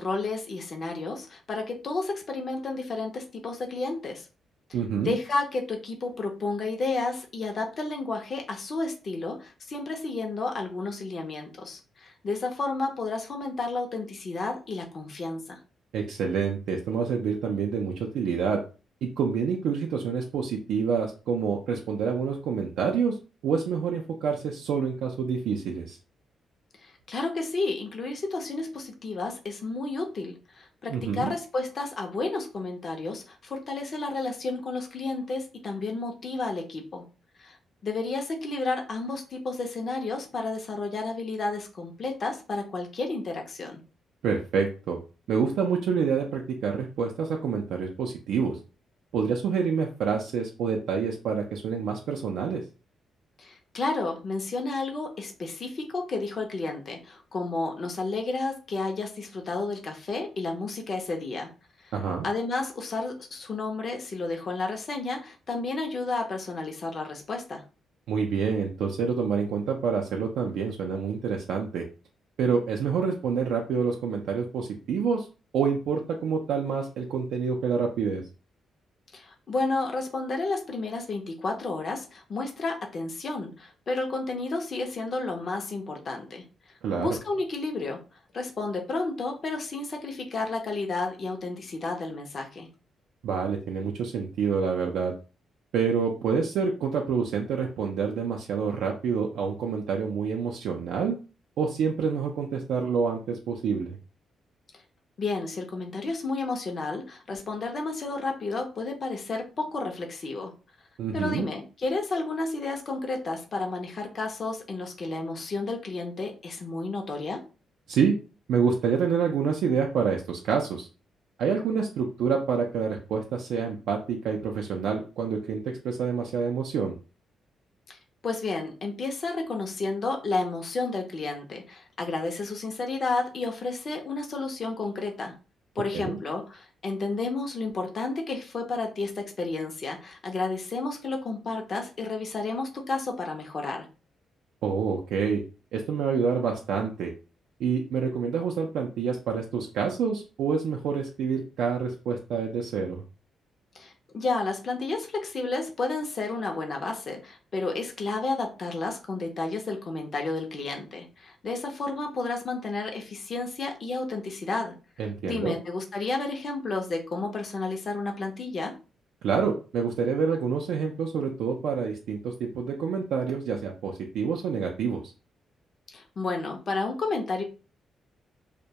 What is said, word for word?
roles y escenarios para que todos experimenten diferentes tipos de clientes. Ujú. Deja que tu equipo proponga ideas y adapte el lenguaje a su estilo, siempre siguiendo algunos lineamientos. De esa forma podrás fomentar la autenticidad y la confianza. Excelente, esto me va a servir también de mucha utilidad. ¿Y conviene incluir situaciones positivas como responder a algunos comentarios o es mejor enfocarse solo en casos difíciles? Claro que sí, incluir situaciones positivas es muy útil. Practicar Ujú. respuestas a buenos comentarios fortalece la relación con los clientes y también motiva al equipo. Deberías equilibrar ambos tipos de escenarios para desarrollar habilidades completas para cualquier interacción. Perfecto. Me gusta mucho la idea de practicar respuestas a comentarios positivos. ¿Podría sugerirme frases o detalles para que suenen más personales? Claro, menciona algo específico que dijo el cliente, como nos alegra que hayas disfrutado del café y la música ese día. Ajá. Además, usar su nombre si lo dejó en la reseña también ayuda a personalizar la respuesta. Muy bien, entonces lo tomaré en cuenta para hacerlo también, suena muy interesante. Pero ¿es mejor responder rápido a los comentarios positivos o importa como tal más el contenido que la rapidez? Bueno, responder en las primeras veinticuatro horas muestra atención, pero el contenido sigue siendo lo más importante. Busca Claro. un equilibrio. Responde pronto, pero sin sacrificar la calidad y autenticidad del mensaje. Vale, tiene mucho sentido, la verdad. Pero puede ser contraproducente responder demasiado rápido a un comentario muy emocional o siempre es mejor contestar lo antes posible. Bien, si el comentario es muy emocional, responder demasiado rápido puede parecer poco reflexivo. Pero Ujú. dime, ¿quieres algunas ideas concretas para manejar casos en los que la emoción del cliente es muy notoria? Sí, me gustaría tener algunas ideas para estos casos. ¿Hay alguna estructura para que la respuesta sea empática y profesional cuando el cliente expresa demasiada emoción? Pues bien, empieza reconociendo la emoción del cliente, agradece su sinceridad y ofrece una solución concreta. Por Ok. ejemplo, entendemos lo importante que fue para ti esta experiencia, agradecemos que lo compartas y revisaremos tu caso para mejorar. Oh, ok. Esto me va a ayudar bastante. ¿Y me recomiendas usar plantillas para estos casos o es mejor escribir cada respuesta desde cero? Ya, las plantillas flexibles pueden ser una buena base, pero es clave adaptarlas con detalles del comentario del cliente. De esa forma podrás mantener eficiencia y autenticidad. Dime, Entiendo. ¿te gustaría ver ejemplos de cómo personalizar una plantilla? Claro, me gustaría ver algunos ejemplos sobre todo para distintos tipos de comentarios, ya sea positivos o negativos. Bueno, para un comentario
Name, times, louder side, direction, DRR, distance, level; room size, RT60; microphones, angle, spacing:
voice 1, 0.0-4.3 5.0-15.6 26.8-37.1 37.4-37.6 37.8-43.8 53.4-61.5 61.8-61.9 62.2-67.6 79.1-86.4 87.0-88.0 88.3-92.7 105.2-110.5 111.1-117.4 127.9-135.3 135.8-143.9 153.7-164.7 165.2-168.7 175.9-177.4, left 3 dB, 45° left, 2 dB, 0.5 m, -31 dB
voice 2, 4.7-5.2 15.9-18.6 19.0-23.2 23.4-26.0 30.9-31.3 44.2-45.0 45.3-48.6 49.1-52.6 61.9-62.3 68.1-71.8 72.4-75.3 75.5-78.2 86.8-87.1 93.2-95.1 95.7-101.2 101.6-104.0 111.0-111.5 117.9-118.2 118.5-120.9 121.4-127.0 135.9-136.2 144.6-145.4 145.7-147.1 147.6-153.0 165.0-165.6 169.2-175.0, right 6 dB, 85° right, 2 dB, 0.3 m, -27 dB
2.2 x 2.1 x 2.7 m, 0.34 s
cardioid pair, 110°, 0 cm